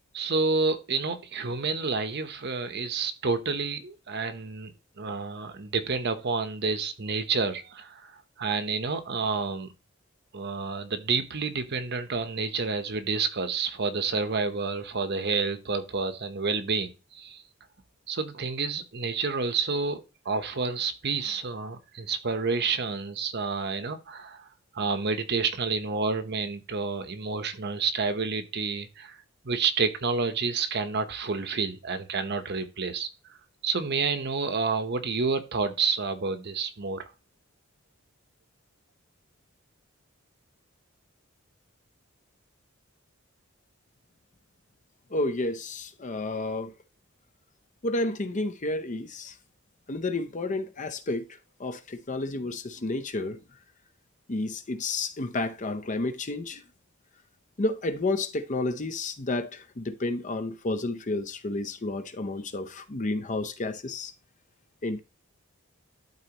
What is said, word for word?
So, you know, human life uh, is totally and uh, depend upon this nature, and you know, um, uh, the deeply dependent on nature as we discuss for the survival, for the health purpose and well-being. So the thing is, nature also offers peace, uh, inspirations, uh, you know, uh, meditational environment, uh, emotional stability, which technologies cannot fulfill and cannot replace. So may I know uh, what your thoughts about this more? Oh, yes. Uh, what I'm thinking here is another important aspect of technology versus nature is its impact on climate change. You know, advanced technologies that depend on fossil fuels release large amounts of greenhouse gases in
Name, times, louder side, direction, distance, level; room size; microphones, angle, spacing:
voice 1, 0.1-9.7 10.3-17.4 18.1-24.5 24.7-29.2 29.4-33.4 33.6-37.1, right 4 dB, 55° right, 0.9 m, -29 dB
voice 2, 45.1-46.7 47.8-49.3 49.9-51.2 51.6-53.4 54.3-56.6 57.6-64.1 64.8-65.0, left 2 dB, 35° left, 0.7 m, -31 dB
12.0 x 4.2 x 3.0 m
head